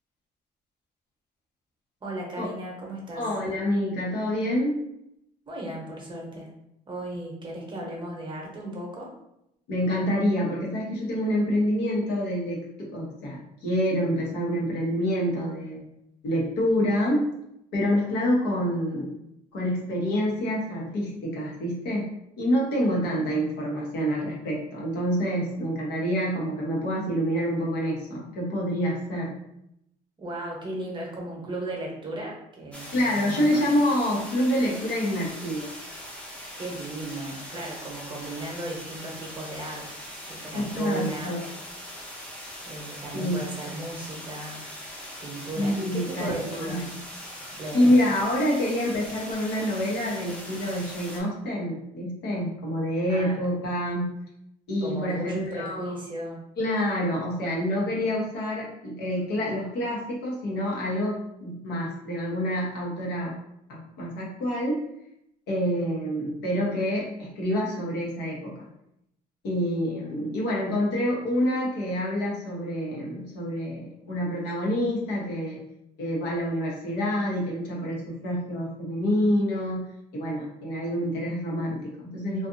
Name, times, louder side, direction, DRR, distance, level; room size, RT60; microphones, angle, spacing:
voice 1, 2.0-3.2 5.5-6.5 6.9-9.1 30.2-33.6 36.6-39.9 40.2-41.4 42.6-44.6 45.2-47.0 47.6-48.1 53.1-53.4 54.8-56.4 57.8-57.9, right 1 dB, 30° right, -2 dB, 0.8 m, -36 dB
voice 2, 3.2-4.8 9.7-15.8 16.2-17.3 17.7-19.1 19.5-22.1 22.4-29.4 32.9-35.7 40.5-41.4 43.1-43.4 45.6-46.8 47.7-54.2 54.7-56.0 56.6-63.3 63.7-64.8 65.5-68.7 69.4-75.6 76.0-82.5, equal, 80° left, -3 dB, 1.0 m, -27 dB
sound 1, 32.7-51.2, equal, 5° left, 0.6 m, -41 dB
2.5 x 2.4 x 2.6 m, 0.81 s
cardioid pair, 110°, 17 cm